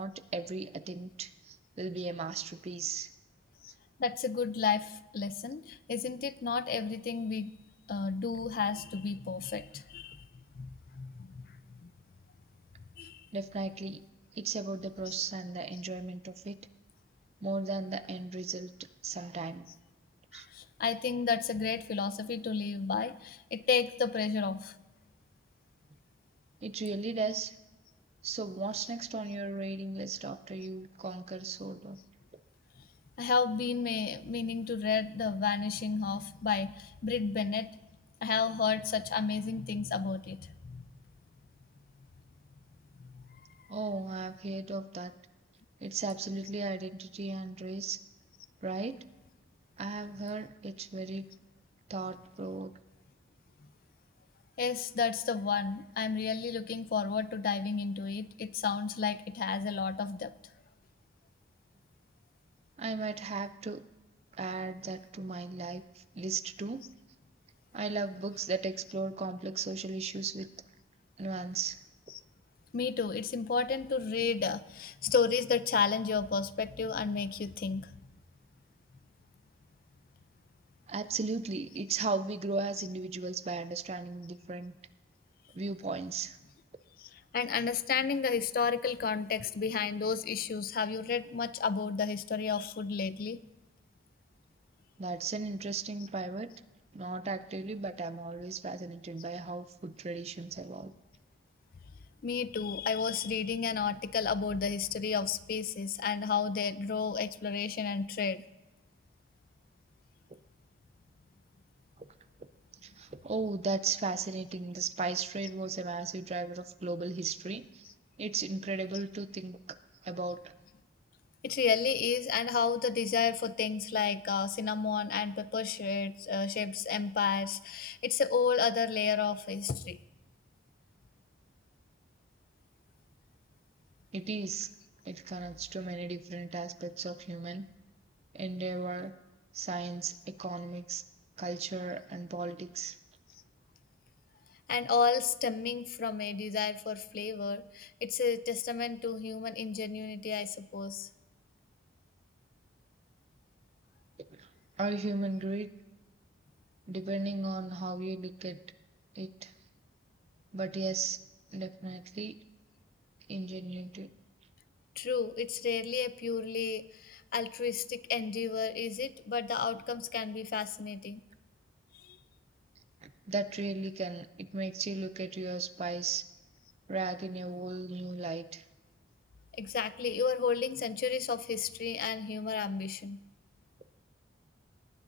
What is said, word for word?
Not every attempt will be a masterpiece. That's a good life lesson, isn't it? Not everything we uh, do has to be perfect. Definitely, it's about the process and the enjoyment of it more than the end result sometimes. I think that's a great philosophy to live by. It takes the pressure off. It really does. So, what's next on your reading list after you conquer solo? I have been ma- meaning to read The Vanishing Half by Britt Bennett. I have heard such amazing things about it. Oh, I've heard of that. It's absolutely identity and race, right? I have heard it's very thought provoking. Yes, that's the one. I'm really looking forward to diving into it. It sounds like it has a lot of depth. I might have to add that to my life list too. I love books that explore complex social issues with nuance. Me too. It's important to read uh, stories that challenge your perspective and make you think. Absolutely, it's how we grow as individuals by understanding different viewpoints. And understanding the historical context behind those issues. Have you read much about the history of food lately? That's an interesting pivot. Not actively, but I'm always fascinated by how food traditions evolve. Me too. I was reading an article about the history of species and how they drove exploration and trade. Oh, that's fascinating. The spice trade was a massive driver of global history. It's incredible to think about. It really is, and how the desire for things like uh, cinnamon and pepper shapes, uh, shapes empires. It's a whole other layer of history. It is. It connects to many different aspects of human endeavor, science, economics, culture, and politics. And all stemming from a desire for flavor. It's a testament to human ingenuity, I suppose. Our human greed, depending on how you look at it. But yes, definitely ingenuity. True, it's rarely a purely altruistic endeavor, is it? But the outcomes can be fascinating. That really can. It makes you look at your spice rack in a whole new light. Exactly, you are holding centuries of history and human ambition.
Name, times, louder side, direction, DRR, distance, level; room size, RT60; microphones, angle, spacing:
voice 1, 0.0-3.1 13.3-14.0 14.3-16.6 17.4-18.7 19.0-19.7 20.3-20.5 26.6-27.5 28.2-32.0 43.7-45.1 45.8-48.0 48.6-49.0 49.8-51.3 51.9-52.7 62.8-63.8 64.3-66.8 67.7-70.5 71.2-71.8 80.9-84.8 85.5-86.4 95.0-96.5 96.9-100.9 110.3-110.4 112.0-112.1 112.8-117.9 118.2-119.8 120.0-120.5 134.1-134.7 135.0-137.7 138.3-139.1 139.5-141.0 141.4-143.0 154.3-154.5 154.8-155.7 156.9-158.6 159.1-159.5 160.5-161.2 161.5-162.3 163.3-164.1 173.0-176.2 176.9-178.6, right 3 dB, 35° right, 13 dB, 0.4 m, -36 dB
voice 2, 4.0-7.5 7.9-10.3 10.5-11.5 11.8-11.9 13.0-13.2 20.3-24.8 33.2-37.7 38.2-40.8 43.0-43.2 54.6-60.3 72.7-78.0 87.0-93.4 102.2-108.4 121.4-130.0 144.7-151.1 165.0-171.2 172.0-172.2 179.6-183.2, left 5 dB, 50° left, 15 dB, 0.4 m, -32 dB
19.0 x 10.0 x 2.6 m, 1.1 s
head